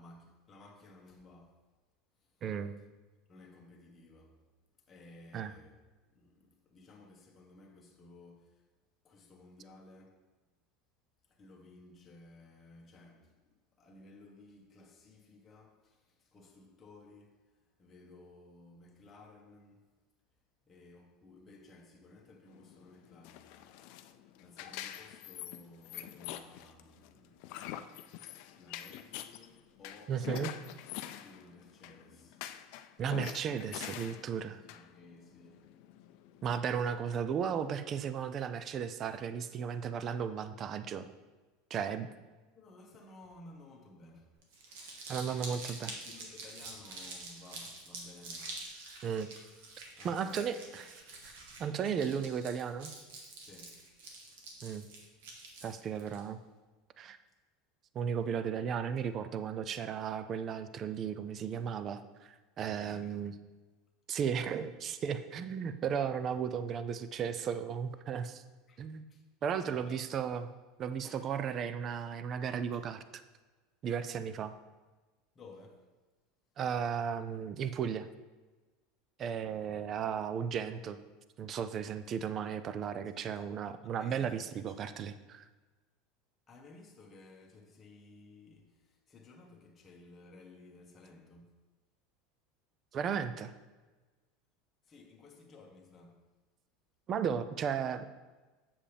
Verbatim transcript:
macchina, la macchina non va, Mm. non è competitiva. E Eh. mh, diciamo che secondo me questo, questo mondiale lo vince, cioè a livello di classifica, costruttori, vedo McLaren, e, oppu- beh, cioè sicuramente al primo posto la McLaren, al secondo posto vedo la, la Red Bull o Mhm. il Mercedes. La Mercedes addirittura. E sì, Ma per una cosa tua o perché secondo te la Mercedes ha realisticamente parlando un vantaggio? Cioè, no, stanno andando molto bene. sta andando molto Il bene. pilota italiano va, va bene, Mm. Ma anche Antoni... Antonelli è l'unico italiano? sì. Mm. Caspita però, eh. Unico pilota italiano. E mi ricordo quando c'era quell'altro lì, come si chiamava? Ehm, Sì, sì, però non ha avuto un grande successo comunque. Tra l'altro l'ho No, visto, l'ho visto correre in una, in una gara di go-kart diversi anni fa, dove? ehm, in Puglia, eh, a Ugento. Non so se hai sentito mai parlare che c'è una, Ma una hai bella pista di go-kart lì. hai mai visto che cioè, ti sei, si è aggiornato che c'è il rally del Salento? Veramente? Sì, in questi giorni sta. Ma dove? Cioè,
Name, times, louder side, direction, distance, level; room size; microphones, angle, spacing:
voice 1, 0.0-1.6 2.2-2.4 3.3-4.4 4.9-5.8 6.1-8.7 9.0-10.2 11.3-19.8 20.7-23.5 24.4-27.9 28.2-30.2 31.2-32.4 34.7-35.7 42.5-44.3 44.6-48.7 50.0-50.5 53.4-53.8 57.0-57.1 62.8-63.3 68.7-69.2 69.7-70.0 71.0-71.6 75.3-75.9 79.4-80.0 83.2-83.3 83.8-85.0 86.5-91.5 94.8-96.2, left 2 dB, 25° left, 1.3 m, -56 dB
voice 2, 2.4-2.7 5.3-5.5 30.1-30.5 33.0-34.6 36.4-41.1 41.7-42.1 45.0-45.9 49.0-49.3 49.8-50.9 51.2-52.9 54.6-54.9 55.6-56.4 57.0-57.2 57.9-63.3 64.1-68.4 68.8-69.1 69.4-70.5 70.8-73.2 73.8-74.5 76.6-78.1 79.2-81.0 81.4-85.5 92.9-93.5 97.1-98.0, right 7 dB, 35° right, 0.4 m, -35 dB
sound 1, 22.5-37.7, left 12 dB, 65° left, 0.4 m, -46 dB
Crumpling crinkling, 44.4-56.2, right 3 dB, 80° right, 1.7 m, -47 dB
7.5 x 7.0 x 3.4 m
supercardioid pair, 130°, 0 cm